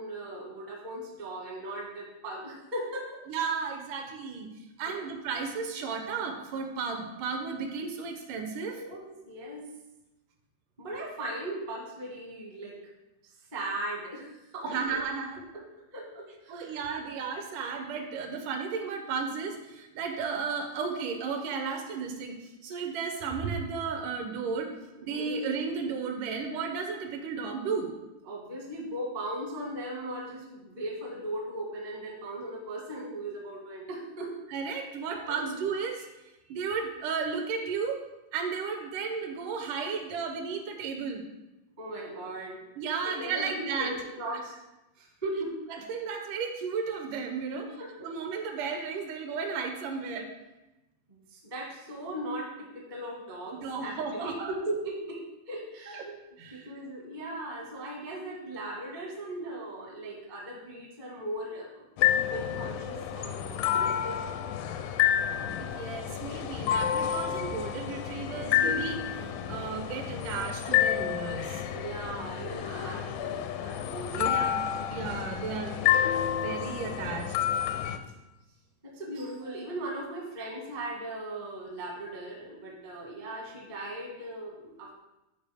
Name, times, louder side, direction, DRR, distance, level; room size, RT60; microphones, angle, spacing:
voice 1, 0.0-3.2 4.8-5.0 8.8-9.7 10.8-12.8 13.2-15.0 15.5-15.6 15.9-16.7 25.0-25.4 28.2-34.3 35.2-35.5 41.8-42.6 43.2-44.5 44.9-45.5 47.5-48.1 51.1-56.1 56.5-64.2 71.7-74.3 74.7-75.0 78.8-85.0, right 1 dB, 45° right, -2 dB, 0.6 m, -38 dB
voice 2, 3.3-4.5 4.8-8.8 14.7-15.4 16.5-24.7 25.0-27.9 34.5-36.1 36.5-38.0 38.3-41.2 42.8-44.0 44.3-44.4 45.7-47.7 48.0-50.3 53.5-54.5 55.9-56.0 56.4-56.7 65.6-71.6 74.1-75.8 76.2-77.4, right 5 dB, 75° right, 5 dB, 2.1 m, -34 dB
sound 1, 62.0-78.0, left 10 dB, 85° left, 2.3 m, -29 dB
11.0 x 4.3 x 3.4 m, 0.98 s
omnidirectional pair, 4.0 m